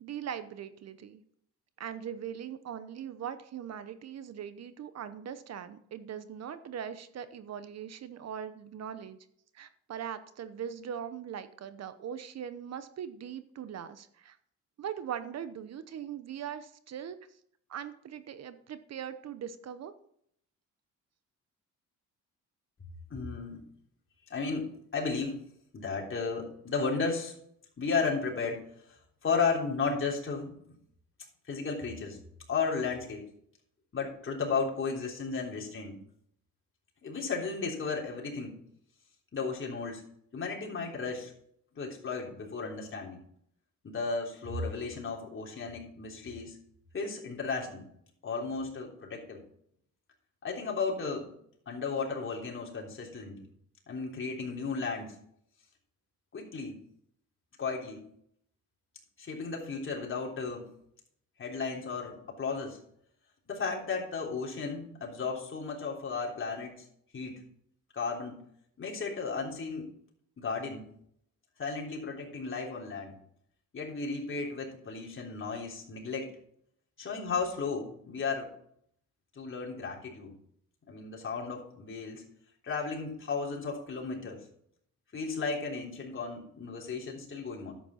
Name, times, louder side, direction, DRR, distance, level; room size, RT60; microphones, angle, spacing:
voice 1, 0.0-1.2 1.8-9.2 9.5-14.4 14.8-17.2 17.7-19.9, right 8 dB, 60° right, 12 dB, 0.9 m, -40 dB
voice 2, 23.1-23.6 24.3-25.4 25.7-27.3 27.8-28.6 28.9-29.0 29.2-30.7 31.5-32.2 32.5-33.2 33.9-36.0 37.0-38.6 39.3-40.0 40.3-41.3 41.8-43.2 43.8-46.6 46.9-47.8 48.2-49.4 50.4-51.3 51.7-53.5 53.9-55.2 56.3-56.8 57.6-58.0 59.2-60.7 61.4-62.8 63.5-66.8 67.1-67.4 67.9-68.4 68.8-69.9 70.4-70.8 71.6-73.1 73.7-76.3 77.0-78.5 79.3-80.3 80.9-82.2 82.6-84.4 85.1-87.7, left 4 dB, 40° left, -1 dB, 3.4 m, -34 dB
11.0 x 8.4 x 4.3 m, 0.68 s
cardioid pair, 90°, 30 cm